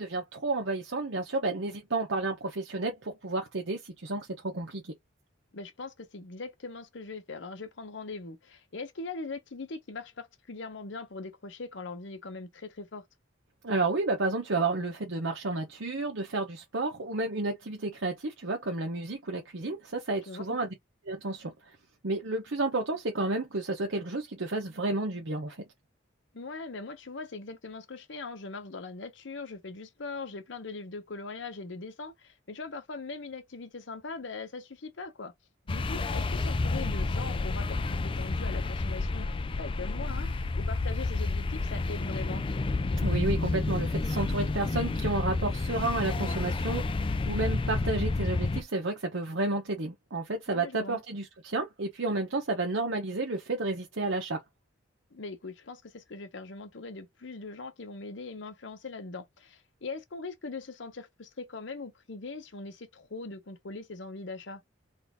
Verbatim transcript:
devient trop envahissante, bien sûr, bah, n'hésite pas à en parler à un professionnel pour pouvoir t'aider si tu sens que c'est trop compliqué. Ben, je pense que c'est exactement ce que je vais faire, hein, je vais prendre rendez-vous. Et est-ce qu'il y a des activités qui marchent particulièrement bien pour décrocher quand l'envie est quand même très très forte? Alors oui, bah, par exemple, tu vas avoir le fait de marcher en nature, de faire du sport ou même une activité créative, tu vois, comme la musique ou la cuisine. Ça, ça aide Je vois. souvent à développer l'attention. Mais le plus important, c'est quand même que ça soit quelque chose qui te fasse vraiment du bien, en fait. Ouais, mais moi, tu vois, c'est exactement ce que je fais, hein. Je marche dans la nature, je fais du sport, j'ai plein de livres de coloriage et de dessin. Mais tu vois, parfois, même une activité sympa, ben, ça suffit pas, quoi. Du coup, est-ce que s'entourer de gens aura un peu plus détendus à la consommation, pas comme moi, hein, ou partager ses objectifs, ça aide vraiment? Oui, oui, complètement. Le fait de s'entourer de personnes qui ont un rapport serein à la consommation ou même partager tes objectifs, c'est vrai que ça peut vraiment t'aider. En fait, ça va Ouais, je vois. t'apporter du soutien et puis en même temps, ça va normaliser le fait de résister à l'achat. Mais écoute, je pense que c'est ce que je vais faire. Je vais m'entourer de plus de gens qui vont m'aider et m'influencer là-dedans. Et est-ce qu'on risque de se sentir frustré quand même ou privé si on essaie trop de contrôler ses envies d'achat?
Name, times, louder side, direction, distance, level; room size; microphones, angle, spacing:
voice 1, 0.0-4.9 13.6-20.7 21.1-21.7 22.0-25.6 43.0-54.4, right 2 dB, 75° right, 0.9 m, -31 dB
voice 2, 5.5-13.1 20.3-20.7 26.3-35.3 35.7-39.3 39.6-42.4 50.5-51.0 55.1-64.6, left 3 dB, 70° left, 0.8 m, -41 dB
sound 1, 35.7-48.6, left 3 dB, 25° left, 0.4 m, -30 dB
4.1 x 2.6 x 3.5 m
head